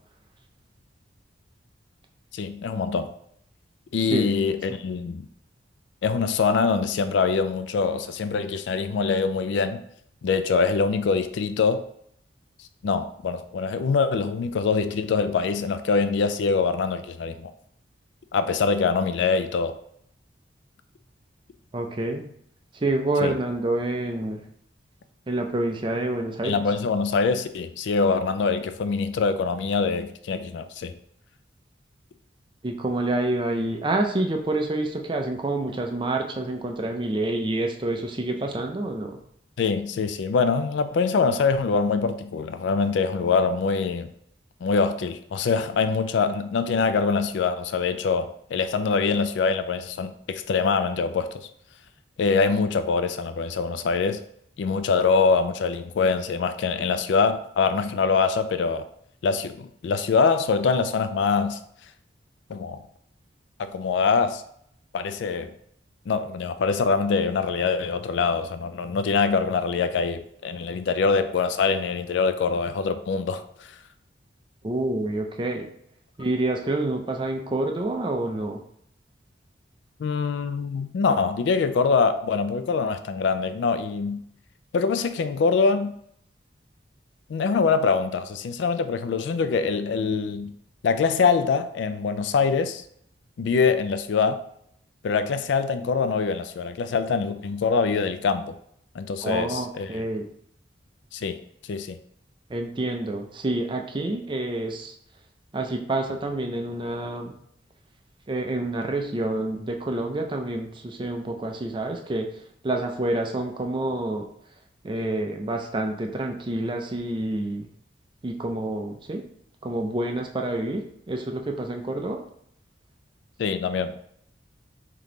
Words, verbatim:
Sí, es un montón. Sí, Y eh, es una zona donde siempre ha habido mucho, o sea, siempre el kirchnerismo le ha ido muy bien. De hecho, es el único distrito, no, bueno, bueno, es uno de los únicos dos distritos del país en los que hoy en día sigue gobernando el kirchnerismo, a pesar de que ganó Milei y todo. ok. Sigue Sí. gobernando en, en la provincia de Buenos En la provincia Aires. de Buenos Aires sí, sigue gobernando el que fue ministro de Economía de Cristina Kirchner, sí. ¿Y cómo le ha ido ahí? Ah, sí, yo por eso he visto que hacen como muchas marchas en contra de mi ley y esto, ¿eso sigue pasando o no? Sí, sí, sí. Bueno, la provincia de Buenos Aires es un lugar muy particular, realmente es un lugar muy, muy hostil. O sea, hay mucha, no tiene nada que ver con la ciudad. O sea, de hecho, el estándar de vida en la ciudad y en la provincia son extremadamente opuestos. Eh, hay mucha pobreza en la provincia de Buenos Aires y mucha droga, mucha delincuencia y demás que en, en la ciudad, a ver, no es que no lo haya, pero la, ci- la ciudad, sobre todo en las zonas más como acomodadas, parece, no, digamos, parece realmente una realidad de otro lado. O sea, no, no, no tiene nada que ver con la realidad que hay en el interior de Buenos Aires ni en el interior de Córdoba, es otro mundo. Uy, ok. ¿Y dirías que lo mismo pasa en Córdoba o no? Mm, no, diría que Córdoba, bueno, porque Córdoba no es tan grande, no, y lo que pasa es que en Córdoba es una buena pregunta. O sea, sinceramente, por ejemplo, yo siento que el, el- la clase alta en Buenos Aires vive en la ciudad, pero la clase alta en Córdoba no vive en la ciudad. La clase alta en, en Córdoba vive del campo. Entonces, Ok, eh, sí, sí, sí. entiendo. Sí, aquí es, así pasa también en una, eh, en una región de Colombia, también sucede un poco así, ¿sabes? Que las afueras son como eh, bastante tranquilas y, y como, sí, como buenas para vivir. Eso es lo que pasa en Córdoba. Sí, también.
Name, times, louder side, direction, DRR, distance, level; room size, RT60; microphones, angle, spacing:
voice 1, 2.3-3.1 3.9-5.3 6.0-9.8 10.2-11.8 12.8-17.5 18.3-19.7 23.2-23.4 26.4-30.9 39.6-44.1 44.6-51.5 52.2-54.2 54.6-58.8 59.2-61.6 62.5-62.8 63.6-64.4 64.9-65.5 66.1-73.4 80.0-84.2 84.7-85.9 87.3-90.5 90.8-92.8 93.4-94.4 95.0-98.6 99.0-100.0 101.1-101.4 101.7-102.0 123.4-123.9, left 5 dB, 70° left, 10 dB, 0.3 m, -24 dB
voice 2, 4.0-4.3 21.7-22.3 22.7-24.4 25.3-26.6 32.6-39.2 74.6-75.7 76.2-78.6 99.2-100.3 102.5-104.9 105.5-107.3 108.3-112.3 112.6-114.3 114.8-117.7 118.2-119.2 119.6-122.2, right 2 dB, 25° right, 4 dB, 0.4 m, -28 dB
3.6 x 2.9 x 3.7 m, 0.69 s
head